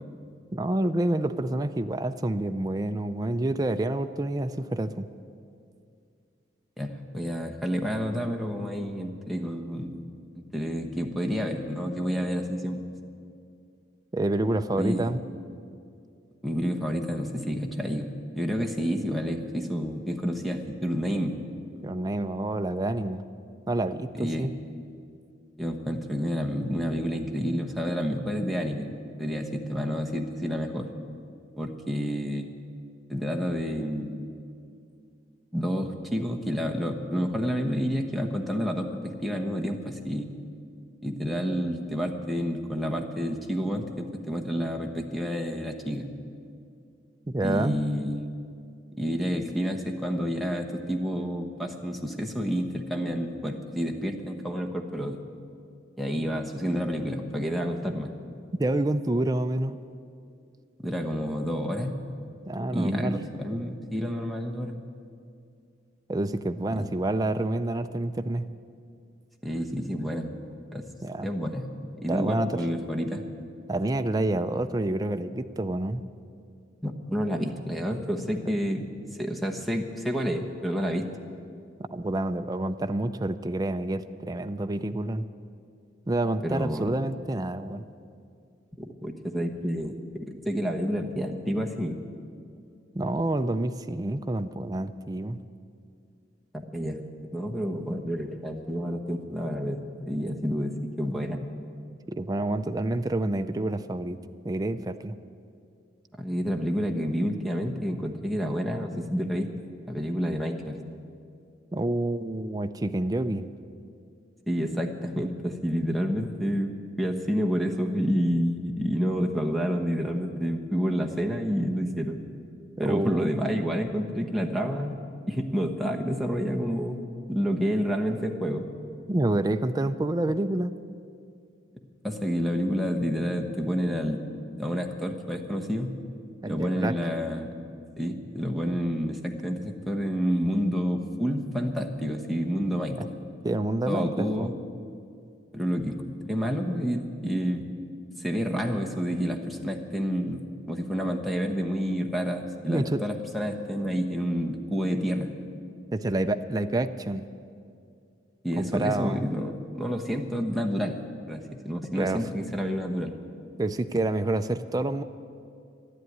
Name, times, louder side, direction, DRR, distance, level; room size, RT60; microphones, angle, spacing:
voice 1, 0.5-5.1 14.1-15.2 21.8-23.3 23.7-24.5 47.3-47.8 58.6-59.8 62.5-63.2 66.1-68.5 71.0-71.3 72.1-72.6 73.7-76.0 81.9-85.3 86.1-87.8 92.9-95.4 102.1-104.2 104.4-105.2 111.7-113.5 122.8-123.3 129.1-130.7 136.4-136.9 143.0-143.1 143.4-144.5 152.7-153.0 155.9-157.3 158.6-159.3 162.0-162.2 163.6-165.0, right 1 dB, 20° right, 8 dB, 0.4 m, -28 dB
voice 2, 6.8-10.0 10.5-12.8 14.8-15.1 16.4-21.4 24.1-24.5 25.6-28.9 29.2-30.9 31.6-32.5 33.1-34.2 35.5-40.3 41.0-46.1 47.4-48.3 49.0-55.2 56.0-58.1 60.8-62.0 62.7-64.7 69.4-70.3 70.7-70.9 71.2-71.7 72.0-73.2 76.8-78.8 79.2-81.1 86.4-86.9 88.8-90.0 90.2-92.0 96.5-97.0 97.3-99.8 100.1-101.4 106.2-109.5 109.9-110.8 114.5-122.2 122.8-125.0 125.3-127.0 127.3-128.7 132.0-134.3 134.6-135.9 136.5-137.5 138.0-143.0 143.9-144.5 145.5-147.6 148.2-155.3 158.4-161.0 161.3-163.2, equal, ahead, 3 dB, 1.1 m, -29 dB
13.0 x 11.0 x 9.4 m, 2.4 s
head